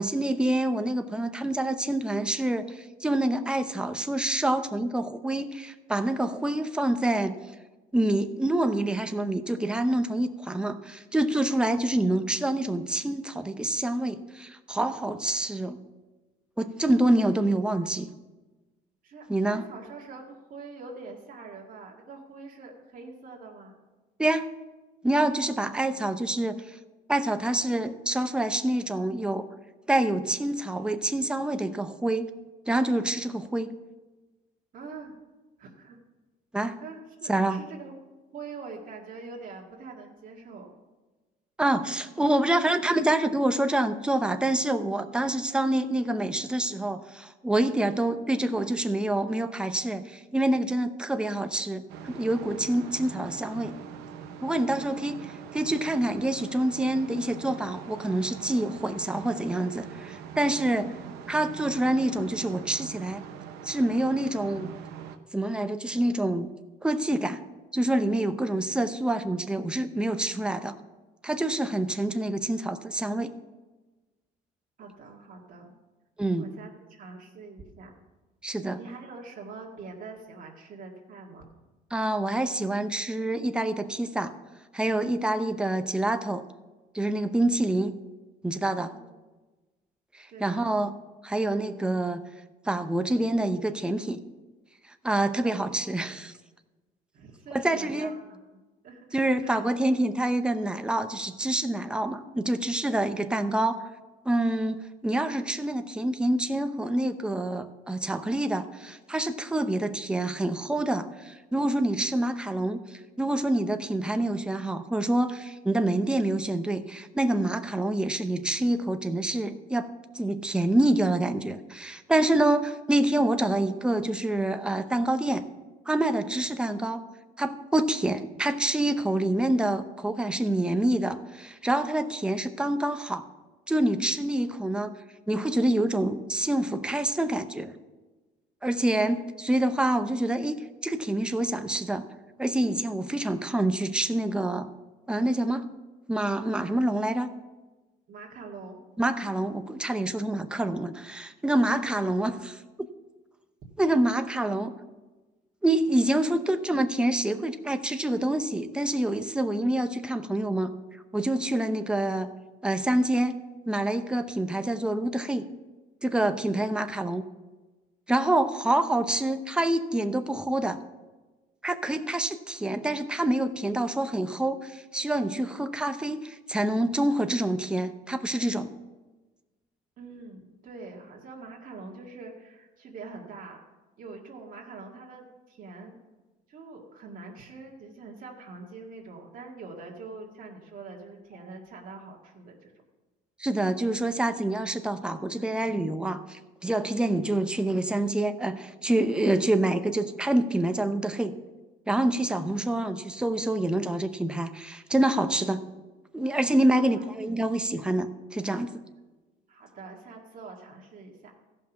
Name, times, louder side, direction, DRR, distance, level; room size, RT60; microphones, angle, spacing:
voice 1, 0.0-7.4 7.9-15.8 16.6-18.1 19.3-19.6 24.2-24.5 25.0-26.8 27.1-29.5 29.9-32.3 32.7-33.8 36.5-36.8 37.3-37.6 41.6-53.7 54.4-60.9 61.3-63.2 63.6-64.7 65.3-66.5 66.8-67.4 67.7-70.8 71.2-73.3 76.2-76.5 78.4-78.8 81.9-84.3 84.7-86.4 86.9-87.9 88.4-88.9 90.1-90.9 91.2-92.2 92.6-94.2 95.0-96.3 97.5-98.1 99.1-103.8 104.2-119.9 120.1-125.4 125.9-127.1 127.4-133.2 133.7-134.9 135.3-137.7 138.6-142.0 142.4-144.7 145.1-145.7 146.1-147.3 149.0-152.6 153.8-154.7 155.6-160.7 161.1-162.3 162.6-163.4 163.7-165.5 166.0-167.3 168.1-170.8 171.6-178.7 193.4-201.3 201.9-205.6 206.1-208.7, right 1 dB, 5° right, 8 dB, 0.7 m, -27 dB
voice 2, 19.0-23.8 34.7-35.1 35.6-36.0 36.8-37.9 38.3-40.7 54.8-55.0 55.5-55.9 74.8-75.7 76.4-77.9 78.8-81.5 87.5-87.6 88.9-89.2 90.3-90.7 97.1-98.4 98.8-99.6 139.0-139.3 148.1-148.8 151.7-152.0 180.0-183.6 184.0-186.0 186.5-192.7 202.4-202.9 206.4-207.1 209.5-211.3, right 4 dB, 55° right, -1 dB, 1.8 m, -44 dB
sound 1, 51.9-65.2, right 8 dB, 90° right, 0.9 m, -42 dB
14.5 x 5.8 x 5.9 m, 1.2 s
cardioid pair, 110°, 17 cm